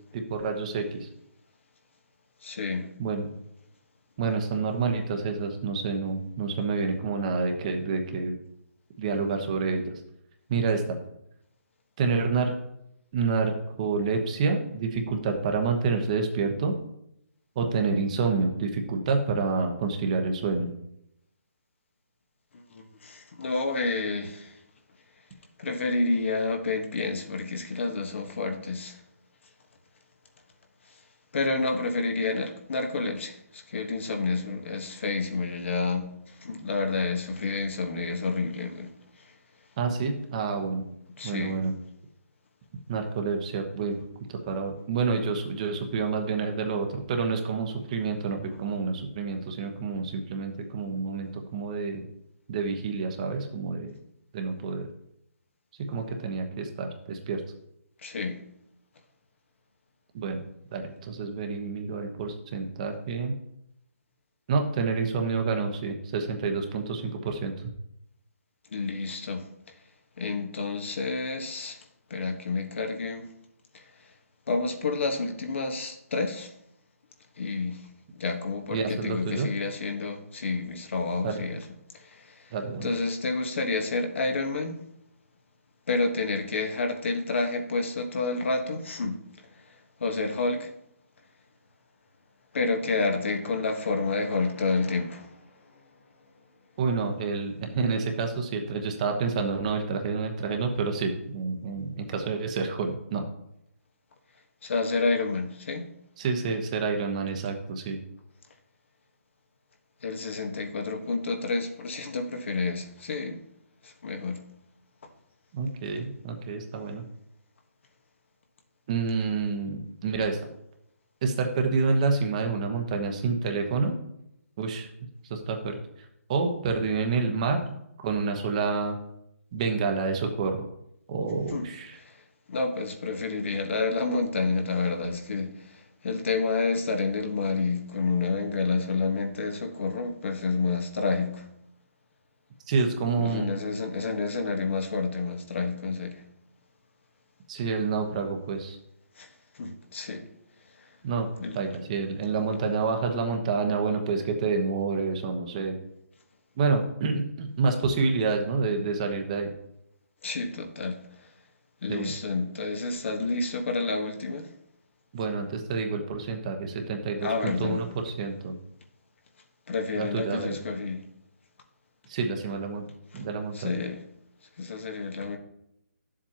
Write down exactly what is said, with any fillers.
tipo rayos X. Sí. Bueno, bueno, están normalitas esas, no sé, no, no se me viene como nada de que, de que dialogar sobre ellas. Mira esta. Tener nar- narcolepsia, dificultad para mantenerse despierto, o tener insomnio, dificultad para conciliar el sueño. No, eh, preferiría, pe- pienso, porque es que las dos son fuertes. Pero no, preferiría nar- narcolepsia. Es que el insomnio es, es feísimo. Yo ya, la verdad, he sufrido de insomnio y es horrible, güey. Ah, sí. Ah, bueno. Bueno, Sí. bueno. Narcolepsia, güey, puta para... Bueno, yo, su- yo he sufrido más bien el de lo otro, pero no es como un sufrimiento, no fue como un sufrimiento, sino como un- simplemente como un momento como de, de vigilia, ¿sabes? Como de, de no poder. Sí, como que tenía que estar despierto. Sí. Bueno, dale, entonces ven y miro el porcentaje. No, tener insomnio ganó, sí, sesenta y dos punto cinco por ciento. Listo. Entonces, espera que me cargue. Vamos por las últimas tres. Y ya como ¿Y porque haces lo tengo que tuyo? seguir haciendo, sí, mis trabajos y Dale, eso. dale, dale. Entonces, ¿te gustaría ser Iron Man, pero tener que dejarte el traje puesto todo el rato? ¿O ser Hulk, pero quedarte con la forma de Hulk todo el tiempo? Uy, no, el, en ese caso sí, el tra- yo estaba pensando, no, el traje no, el traje no, pero sí, en, en- en caso de ser joven, no. O sea, ser Iron Man, ¿sí? Sí, sí, ser Iron Man, exacto, sí. El sesenta y cuatro punto tres por ciento prefiere eso. Sí, es mejor. Ok, ok, está bueno. Mm, mira esto. Estar perdido en la cima de una montaña sin teléfono. Uy, eso está fuerte. O perdido en el mar con una sola bengala de socorro. Uy, No, pues preferiría la de la montaña, la verdad es que el tema de estar en el mar y con una bengala solamente de socorro, pues es más trágico. sí, es Es un, como, escen- es un escenario más fuerte, más trágico, en serio. sí, el náufrago, pues. Sí, No, baila, si el- en la montaña bajas la montaña, bueno, pues que te demores o no sé. Bueno, más posibilidades, ¿no? De, de salir de ahí, sí, total. de una. Listo, entonces ¿estás listo para la última? Bueno, antes te digo el porcentaje, setenta y dos Ah, punto verdad. uno por ciento La Prefiere la tuya, que a yo ver. escogí. Sí, la cima de la, mon- de la Sí, montaña. esa sería la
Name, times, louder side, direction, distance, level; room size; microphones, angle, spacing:
voice 1, 0.1-1.1 3.0-3.3 4.2-8.3 9.0-9.9 10.5-11.0 12.0-12.5 13.1-16.7 17.5-20.7 39.8-40.8 41.2-41.7 42.9-43.9 44.3-52.0 52.5-53.9 54.3-54.9 55.8-57.4 60.1-60.4 60.7-63.3 64.5-67.7 78.7-79.5 81.2-81.4 82.5-82.9 96.8-103.3 106.2-108.0 115.5-117.0 118.9-120.5 121.2-123.9 124.6-124.9 125.2-127.7 128.0-129.0 129.5-130.6 131.1-132.0 142.7-143.6 147.5-148.8 151.0-151.3 151.5-155.8 156.6-159.5 161.9-162.1 165.1-168.6 169.9-170.6 172.1-172.8 173.1-173.8, right 4 dB, 25° right, 1.1 m, -28 dB
voice 2, 2.4-2.9 22.7-24.6 25.6-29.0 31.3-38.9 39.2-39.3 41.2-41.6 58.0-58.4 68.7-69.7 70.2-71.8 72.1-73.3 73.7-73.9 74.5-76.5 77.4-77.9 78.1-81.6 81.9-82.5 82.8-84.8 85.9-89.2 89.5-90.7 92.5-95.4 104.6-105.9 110.0-113.4 113.8-114.4 131.5-131.7 132.0-132.2 132.5-141.5 143.2-146.2 149.2-149.3 149.5-150.2 150.8-150.9 151.4-151.6 160.2-161.3 161.8-164.5 167.2-167.8 169.7-171.0 173.1-173.2 173.5-174.0 174.6-175.4, left 3 dB, 50° left, 1.3 m, -29 dB
11.0 x 7.5 x 2.9 m
hypercardioid pair, 165°, 8 cm